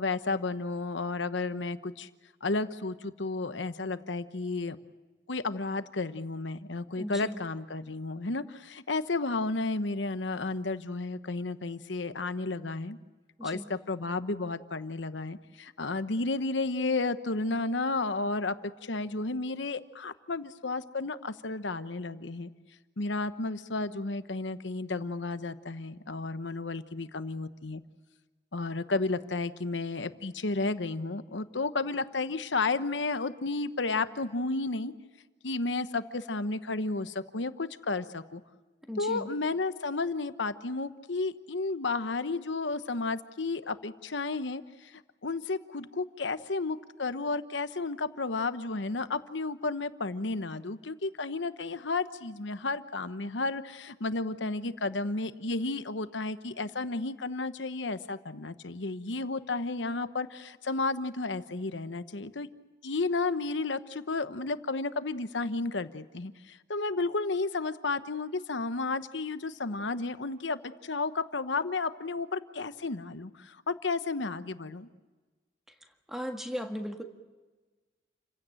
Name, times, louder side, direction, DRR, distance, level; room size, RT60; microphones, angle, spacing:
voice 1, 0.0-2.1 2.4-4.8 5.3-13.0 13.4-18.5 18.8-22.5 23.0-27.8 28.5-34.9 35.4-38.4 39.0-62.5 62.8-74.9, left 3 dB, 80° left, 11 dB, 1.0 m, -32 dB
voice 2, 6.9-7.4 13.4-13.7 38.8-39.3 76.1-77.0, equal, ahead, 4 dB, 1.7 m, -37 dB
29.0 x 16.5 x 9.0 m, 1.3 s
head